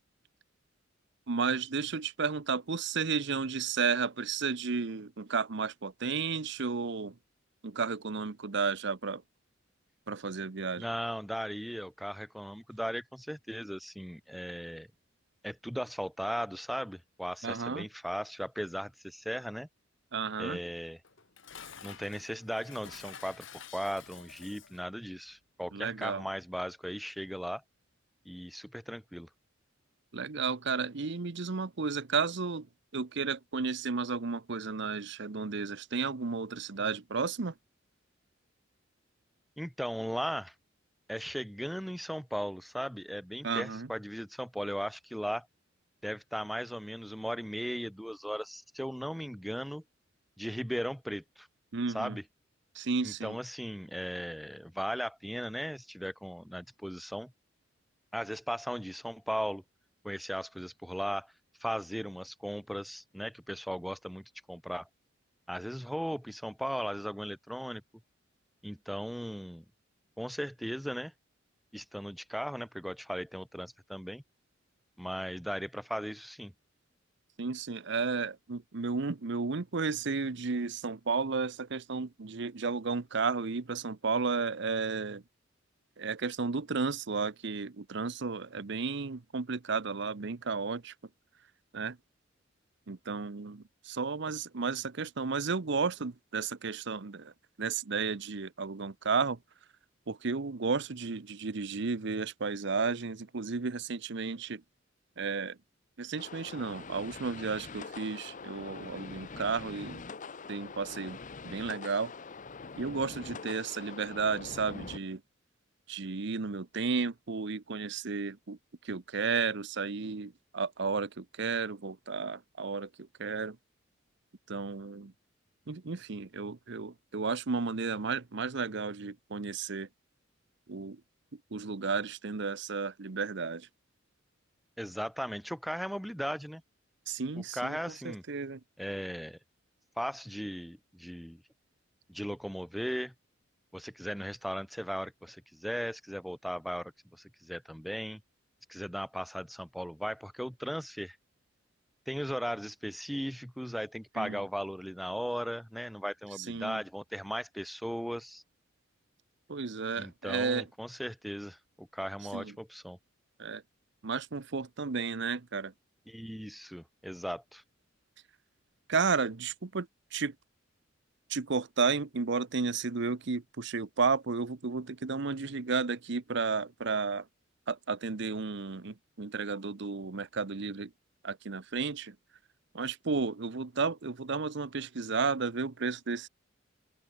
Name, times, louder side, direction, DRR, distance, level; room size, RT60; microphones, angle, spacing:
voice 1, 1.3-7.1 7.6-9.2 10.1-10.8 17.4-17.9 20.1-20.6 25.7-26.2 30.1-32.7 32.9-37.5 43.4-43.9 51.7-52.2 52.7-53.4 77.4-85.2 86.0-90.9 91.7-92.0 92.9-97.3 97.6-99.4 100.1-104.6 105.2-105.6 106.0-110.0 110.5-111.2 111.4-112.1 112.8-115.2 115.9-118.6 118.8-122.9 123.2-123.6 124.5-125.1 125.7-129.9 130.7-131.0 131.5-133.7 137.1-137.8 138.0-138.6 154.2-154.4 156.5-156.8 159.5-160.6 162.3-162.5 163.4-163.6 164.0-165.7 168.9-169.9 170.1-170.3 171.3-177.2 177.7-180.9 181.2-182.1 182.7-186.3, right 4 dB, 65° right, 0.8 m, -33 dB
voice 2, 10.8-14.9 15.4-19.7 20.4-21.0 21.8-23.5 23.7-27.6 28.3-29.3 39.6-40.5 41.1-45.5 46.0-49.8 50.4-51.5 51.9-52.2 53.0-57.3 58.1-59.6 60.0-61.3 61.6-64.9 65.5-67.8 68.6-69.6 70.2-71.1 71.7-74.2 75.0-76.5 134.8-136.6 137.4-138.2 138.8-139.4 140.0-141.4 142.1-143.1 143.7-148.2 148.7-151.2 152.1-158.4 160.0-163.0 166.1-167.6, equal, ahead, 0.4 m, -37 dB
Dishes pots and pans, 21.0-24.9, left 7 dB, 75° left, 2.5 m, -49 dB
sound 1, 106.2-115.0, left 4 dB, 40° left, 0.9 m, -44 dB
open air
head